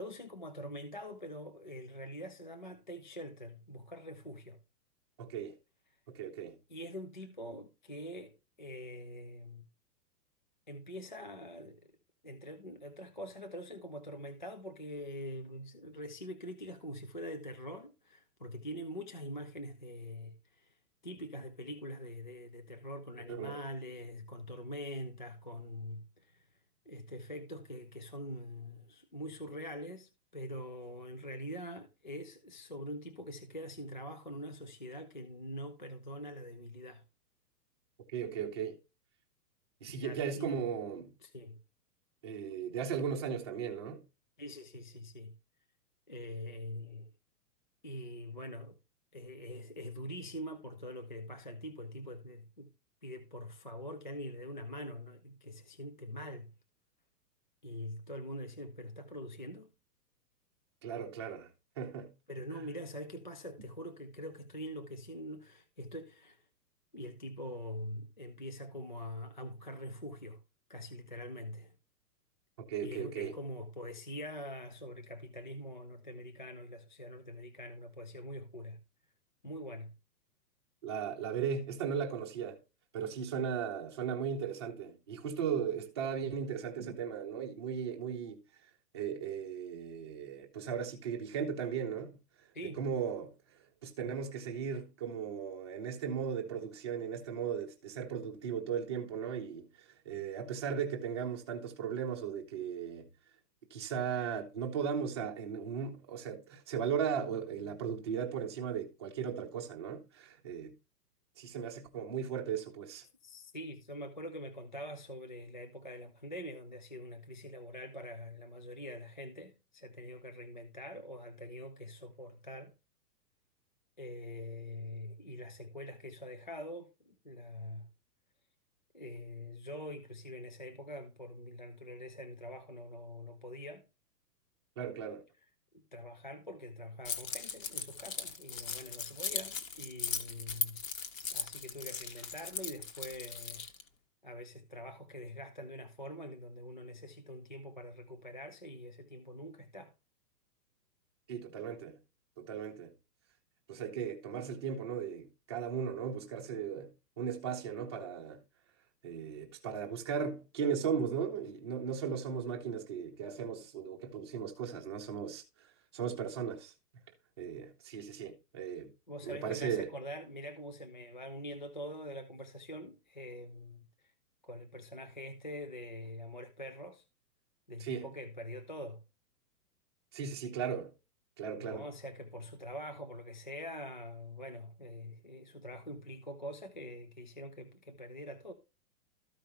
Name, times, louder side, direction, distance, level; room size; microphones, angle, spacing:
voice 1, 0.0-4.6 6.7-9.7 10.7-11.9 12.2-20.8 21.0-26.5 26.9-37.0 39.9-40.6 41.2-41.6 44.4-45.3 46.1-47.1 47.8-48.8 49.1-52.7 53.0-56.5 57.6-59.7 62.3-66.5 66.9-70.4 70.7-71.7 72.8-78.8 79.4-79.9 92.5-92.8 113.2-122.7 124.0-127.9 128.9-133.8 135.9-140.8 141.3-143.7 144.2-149.9 169.1-174.1 174.4-177.0 177.7-179.0 181.5-188.5, equal, 30° left, 0.4 m, -44 dB
voice 2, 5.2-5.5 6.1-6.6 23.3-23.6 38.1-38.8 39.8-41.1 42.2-44.0 60.8-61.5 61.8-62.1 62.5-62.7 72.6-73.3 80.8-82.6 82.9-88.4 88.9-92.1 92.4-93.3 93.8-103.1 103.7-110.7 111.4-113.0 134.8-135.2 151.3-152.0 152.4-152.9 153.7-158.4 159.0-165.4 165.9-166.7 167.4-168.9 169.2-169.9 177.8-178.1 180.1-180.9 181.4-181.8, right 7 dB, 15° right, 0.8 m, -37 dB
Keys jangling, 137.1-143.8, left 6 dB, 50° left, 1.3 m, -38 dB
13.5 x 5.1 x 2.9 m
hypercardioid pair, 175°, 49 cm